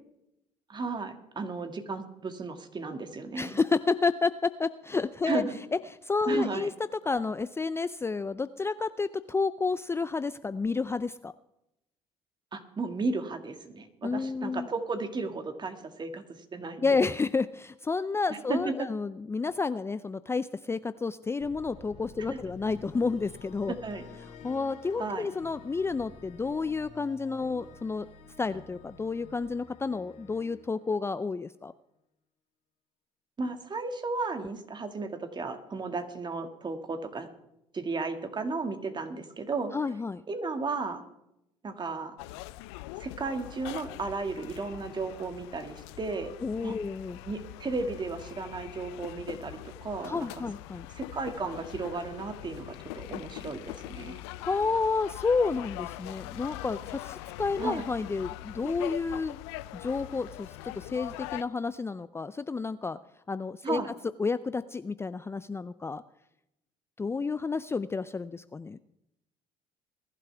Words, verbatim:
はい。あの、時間ぶすの好きなんですよね。へえ、え、そんなインスはい。タとかの エスエヌエス はどちらかというと投稿する派ですか？見る派ですか？あ、もう見る派ですね。うー私なんかん。投稿できるほど大した生活してないんで。いやいや、そんな、そうあの、皆さんがね、その大した生活をしているものを投稿してるわけではないと思うんですけど、はい。ああ、基本的はい。にその見るのってどういう感じのそのスタイルというか、どういう感じの方のどういう投稿が多いですか？まあ、最初はインスタ始めた時は、友達の投稿とか、知り合いとかのを見てたんですけど、はいはい。今は、なんか、世界中のあらゆるいろんな情報を見たりして、おあ、お。にテレビでは知らない情報を見れたりとか、はいなんか、すはいはい。世界観が広がるなっていうのがちょっと面白いですね。はあ、そうなんですね。なんか差し支えないはい。範囲で、どういう情報、そう、ちょっと政治的な話なのか、それともなんか、あの、生はい。活お役立ちみたいな話なのか、どういう話を見てらっしゃるんですかね？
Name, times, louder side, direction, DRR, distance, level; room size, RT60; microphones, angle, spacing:
voice 1, 0.7-3.6 5.3-5.6 6.3-6.7 12.5-16.2 16.5-16.9 18.3-18.7 22.3-22.4 23.7-24.1 25.0-25.3 33.4-37.3 37.7-39.7 40.3-41.0 41.6-42.2 43.0-46.3 46.6-46.8 47.2-50.4 50.9-54.2 57.6-57.8 63.6-63.9, right 3 dB, 35° right, 7 dB, 2.0 m, -34 dB
voice 2, 3.4-5.4 6.0-6.7 7.1-11.3 14.0-14.7 16.8-23.7 24.4-28.1 28.4-31.7 39.7-40.2 46.4-47.2 50.1-50.9 54.4-59.4 59.7-63.0 63.3-63.8 64.2-66.0 67.0-68.8, left 4 dB, 20° left, 14 dB, 0.4 m, -30 dB
sound 1, 21.4-31.6, left 5 dB, 65° left, 2.7 m, -50 dB
sound 2, 42.2-61.4, left 17 dB, 85° left, 0.5 m, -42 dB
21.0 x 11.5 x 3.4 m, 0.84 s
supercardioid pair, 75°, 14 cm